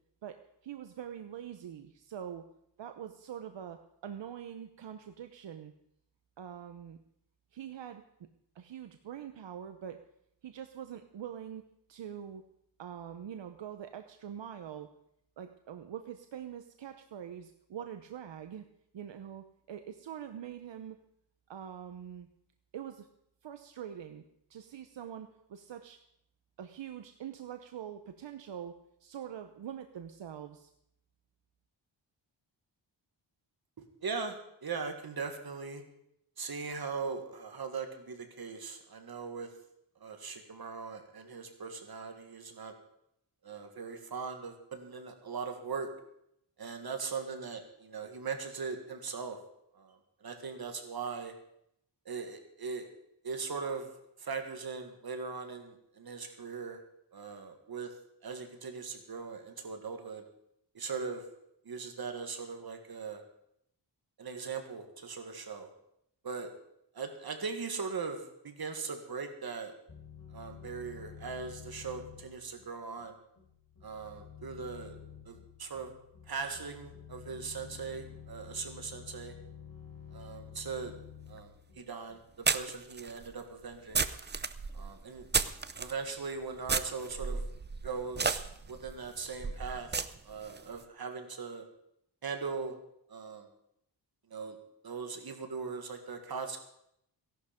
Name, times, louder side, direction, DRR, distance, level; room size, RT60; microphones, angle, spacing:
voice 1, 0.2-2.4 2.8-5.7 6.4-7.0 7.5-8.0 8.5-10.0 10.4-11.6 11.9-12.4 12.8-14.9 15.4-18.7 18.9-21.0 21.5-22.3 22.7-23.1 23.4-24.2 24.5-26.0 26.6-28.7 29.0-30.7, right 9 dB, 80° right, 7 dB, 0.9 m, -44 dB
voice 2, 33.8-35.8 36.4-39.5 40.0-42.7 43.4-45.9 46.6-49.4 49.7-51.3 52.1-52.9 53.2-53.9 54.2-56.8 57.1-57.9 58.2-60.2 60.7-61.3 61.6-63.2 64.2-65.7 66.2-66.5 66.9-69.7 70.3-73.2 73.8-75.0 75.3-75.9 76.3-79.3 80.1-80.9 81.3-84.0 84.7-85.3 85.8-87.5 87.8-90.0 90.2-91.7 92.2-92.8 93.1-93.5 94.3-94.6 94.8-96.6, right 5 dB, 55° right, 5 dB, 1.8 m, -40 dB
sound 1, 69.9-82.4, left 8 dB, 50° left, 4.7 m, -50 dB
sound 2, 81.4-81.5 82.5-85.9 86.7-90.6, right 5 dB, 25° right, 0.6 m, -33 dB
16.5 x 11.5 x 5.1 m, 0.76 s
wide cardioid pair, 130°, 43 cm